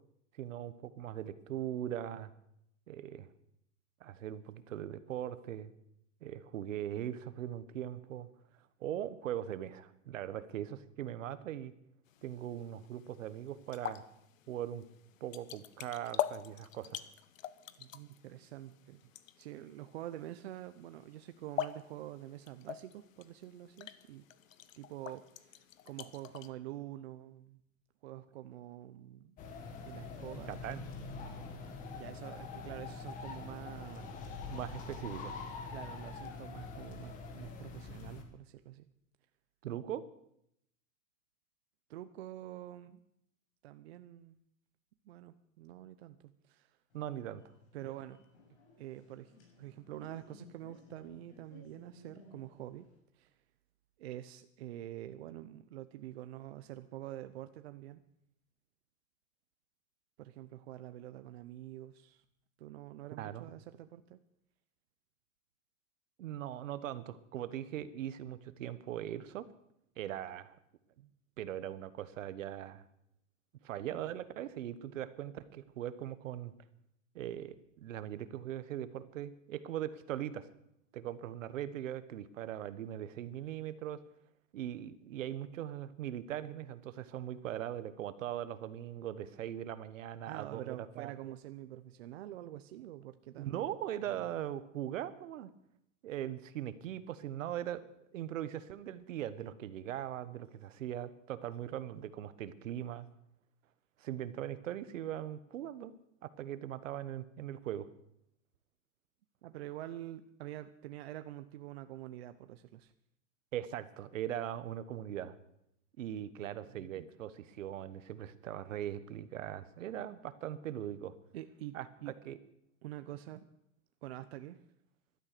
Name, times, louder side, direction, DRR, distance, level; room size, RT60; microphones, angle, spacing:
voice 1, 0.4-2.3 2.9-3.3 4.0-5.7 6.2-8.3 8.8-11.7 12.2-14.0 14.5-14.8 15.2-17.1 30.5-30.9 34.5-35.3 39.6-40.0 46.9-47.4 63.2-63.4 66.2-69.5 70.0-70.6 71.0-71.1 71.4-72.8 73.6-76.5 77.1-80.5 80.9-84.0 84.5-91.3 93.4-95.5 96.0-97.8 98.1-103.1 104.0-105.9 106.2-107.9 113.5-115.4 116.0-121.1 121.7-122.4, right 11 dB, 75° right, 14 dB, 1.3 m, -40 dB
sound 1, 12.1-26.5, left 11 dB, 80° left, 1.2 m, -45 dB
voice 2, 17.8-19.0 19.4-24.2 24.8-25.6 25.9-27.6 28.0-29.4 29.8-30.6 31.9-34.2 35.7-38.9 41.9-43.0 43.6-44.4 45.1-46.8 47.7-48.2 48.8-49.3 49.6-52.9 53.1-53.3 54.0-58.0 60.2-62.2 62.6-64.2 90.3-93.7 94.0-94.3 109.4-112.9 116.7-117.1 121.3-122.1 122.8-123.5 124.0-124.6, right 13 dB, 50° right, 10 dB, 0.8 m, -47 dB
sound 2, 29.4-38.2, left 4 dB, 20° left, 1.5 m, -44 dB
sound 3, 46.9-53.0, left 2 dB, 60° left, 7.2 m, -59 dB
16.0 x 12.0 x 6.8 m, 0.76 s
supercardioid pair, 170°, 39 cm